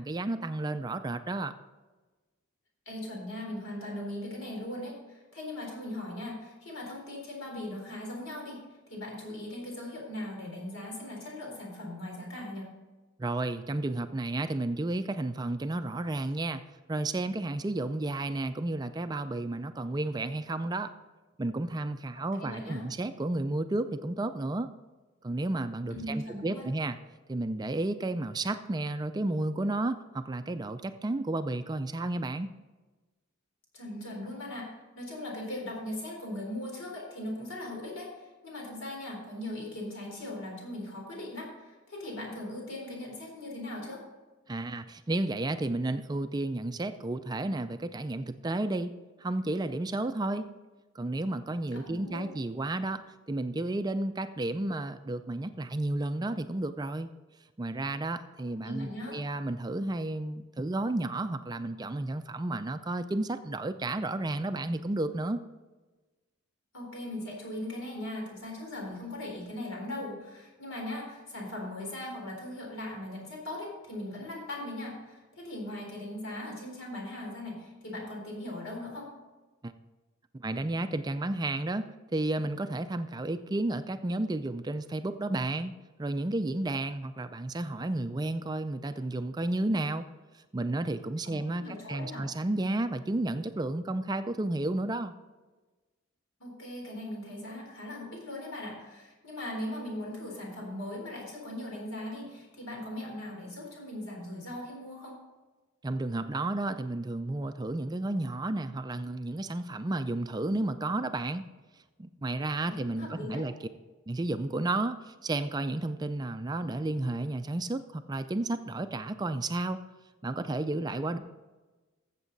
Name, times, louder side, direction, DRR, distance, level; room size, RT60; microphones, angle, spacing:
voice 1, 0.0-1.5 13.2-16.6 16.9-20.9 21.4-24.7 25.2-27.0 27.3-32.5 44.5-48.9 49.2-50.5 51.0-57.1 57.6-65.4 79.6-79.7 80.3-90.1 90.5-95.1 105.8-111.5 112.0-113.5 114.1-119.8 120.2-121.2, right 2 dB, 20° right, 10 dB, 0.4 m, -32 dB
voice 2, 2.9-8.6 8.9-12.7 22.2-22.9 25.9-26.7 33.7-34.7 35.0-44.0 51.7-52.3 58.6-59.2 66.7-79.1 91.2-92.2 96.4-105.2 112.7-113.5, left 1 dB, 80° left, -1 dB, 3.9 m, -39 dB
14.0 x 7.4 x 4.0 m, 1.2 s
head